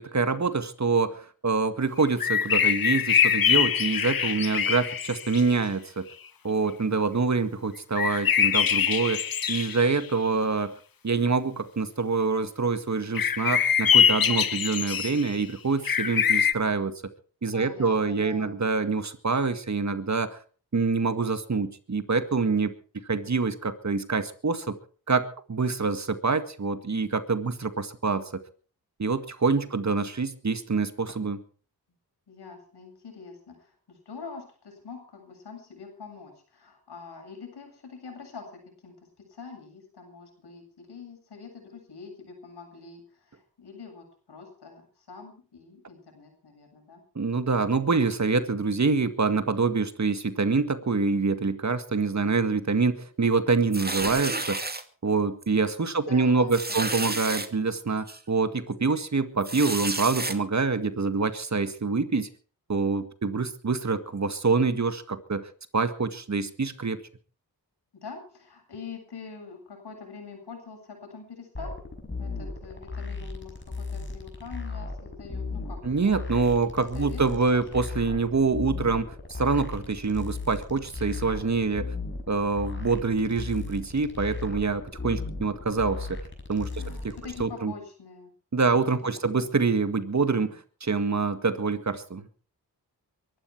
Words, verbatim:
Такая работа, что, э, приходится куда-то ездить, что-то делать, и из-за этого у меня график часто меняется. Вот, иногда в одно время приходится вставать, иногда в другое. И из-за этого я не могу как-то настрои строить свой режим сна на какое-то одно определенное время, и приходится всё время перестраиваться. Из-за этого я иногда не высыпаюсь, а иногда не могу заснуть. И поэтому мне приходилось как-то искать способ, как быстро засыпать, вот, и как-то быстро просыпаться. И вот потихонечку, да, нашлись действенные способы. Ясно, интересно. Ну, здорово, что ты смог как бы сам себе помочь. А, или ты всё-таки обращался к каким-то специалистам, может быть, или советы друзей тебе помогли, или вот просто сам и интернет, наверно, да? Ну да, ну, были советы друзей по наподобие, что есть витамин такой или это лекарство, не знаю, наверно, витамин мелатонин называется. Вот, и я слышал про него Да, много, что он помогает для сна. Вот, и купил себе, попил, и он правда помогает. Где-то за два часа если выпить, то ты брыс быстро к во сон идешь, как-то спать хочешь, да и спишь крепче. Да? И ты какое-то время им пользовался, а потом перестал? Этот, э, витамин, он, может, какое-то привыкание создаёт? Ну, как вот, Нет, но как будто бы посоветуешь? после него утром всё равно как-то еще немного спать хочется и сложнее, э, в бодрый режим прийти, поэтому я потихонечку от него отказался. Потому что всё-таки Это хочется такие утром побочные Да, утром хочется эффекты. быстрее быть бодрым, чем от этого лекарства.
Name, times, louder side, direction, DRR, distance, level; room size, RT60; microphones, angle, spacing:
voice 1, 0.0-6.1 6.4-9.2 9.5-10.8 11.0-16.9 17.4-20.4 20.7-22.7 23.1-24.8 25.1-28.3 29.0-31.4 47.2-54.6 55.0-62.3 62.7-67.0 75.8-81.9 82.3-86.2 86.5-86.8 87.4-87.7 88.5-92.3, right 4 dB, 45° right, 10 dB, 1.9 m, -26 dB
sound 1, 2.2-5.5 8.0-10.0 13.1-15.3 15.8-16.5, left 7 dB, 60° left, 1.2 m, -23 dB
voice 2, 17.5-18.5 32.3-38.5 38.8-39.0 39.3-47.0 56.0-56.5 56.8-56.9 57.3-57.8 67.9-71.7 72.2-76.2 76.9-77.6 86.7-88.3 88.6-88.8 89.3-89.4, left 5 dB, 75° left, 4 dB, 7.8 m, -44 dB
sound 2, 53.7-54.8 55.4-55.6 55.9-56.0 56.5-57.5 58.1-58.2 59.4-60.3, right 2 dB, 25° right, 2.3 m, -31 dB
sound 3, 71.5-87.4, left 3 dB, 30° left, 6.0 m, -36 dB
23.0 x 12.0 x 4.7 m, 0.41 s
cardioid pair, 55°, 40 cm